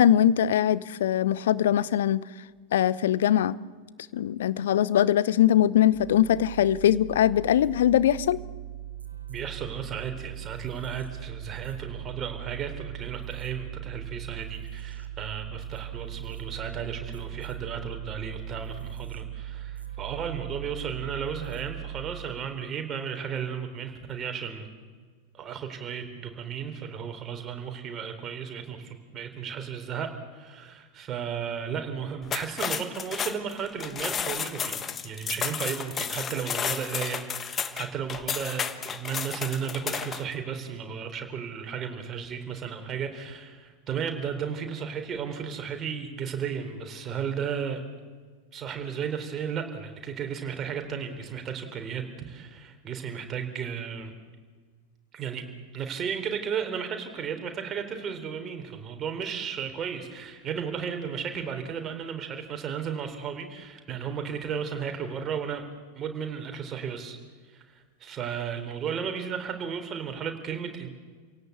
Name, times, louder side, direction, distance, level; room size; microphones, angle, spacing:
voice 1, 0.0-2.2 2.7-3.6 4.1-8.4, left 11 dB, 60° left, 0.8 m, -22 dB
sound 1, 5.9-22.5, right 12 dB, 80° right, 1.8 m, -39 dB
voice 2, 9.3-24.7 25.3-34.8 35.0-47.8 48.5-54.1 55.1-55.4 55.7-65.6 65.9-67.2 67.5-70.9, right 7 dB, 25° right, 3.9 m, -34 dB
sound 2, 32.2-40.3, left 7 dB, 25° left, 1.4 m, -32 dB
30.0 x 17.5 x 8.2 m
figure-of-eight pair, 90°, 0 cm